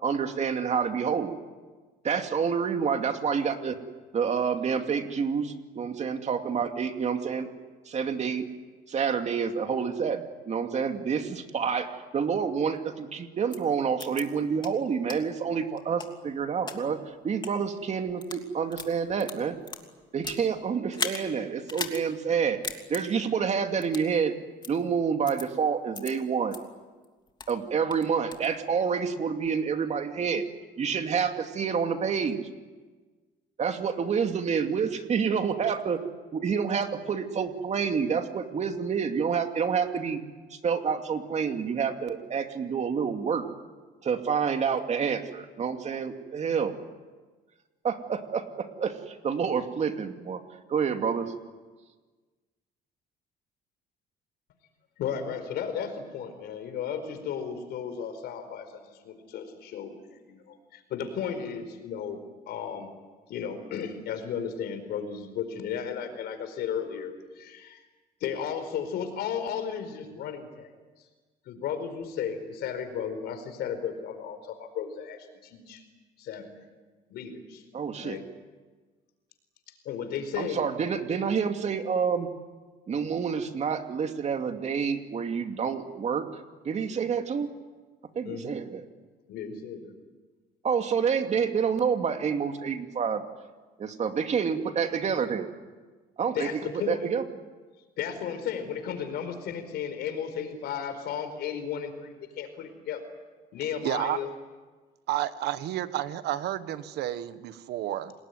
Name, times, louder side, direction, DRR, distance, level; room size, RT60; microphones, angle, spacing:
voice 1, 0.0-1.4 2.0-3.8 4.1-7.5 7.9-8.5 8.9-19.6 20.1-22.6 22.9-24.3 24.7-26.6 27.5-30.4 30.8-32.4 33.6-36.0 36.3-40.2 40.5-43.4 44.0-46.7 47.8-50.4 50.7-51.3 77.7-78.2 80.4-82.3 82.9-86.3 86.6-87.5 88.1-88.8 90.6-93.2 93.8-95.5 96.2-96.6 96.9-97.2, right 6 dB, 40° right, 6 dB, 2.6 m, -28 dB
sound 1, 13.5-13.6 14.0-14.2 14.6-14.7 15.1-15.2 15.8-16.8 17.3-17.5 18.1-18.4 18.7-20.4 20.9-21.2 21.7-22.0 22.3-22.4 22.6-23.0 23.8-24.1 24.6-24.7 25.3-25.5 25.9-26.1 26.5-26.6 27.0-27.6 27.9-28.5, left 4 dB, 25° left, 2.9 m, -36 dB
voice 2, 55.0-62.2 62.5-62.9 63.3-67.8 68.2-70.7 71.5-75.8 76.2-76.5 77.1-77.6 78.0-78.2 79.7-80.6 88.2-88.6 89.3-89.9 96.3-97.1 98.0-103.0 103.5-104.3, left 7 dB, 75° left, 9 dB, 4.6 m, -34 dB
voice 3, 103.8-104.2 105.1-108.1, right 13 dB, 80° right, 13 dB, 1.4 m, -31 dB
29.0 x 20.0 x 9.6 m, 1.3 s
cardioid pair, 110°, 17 cm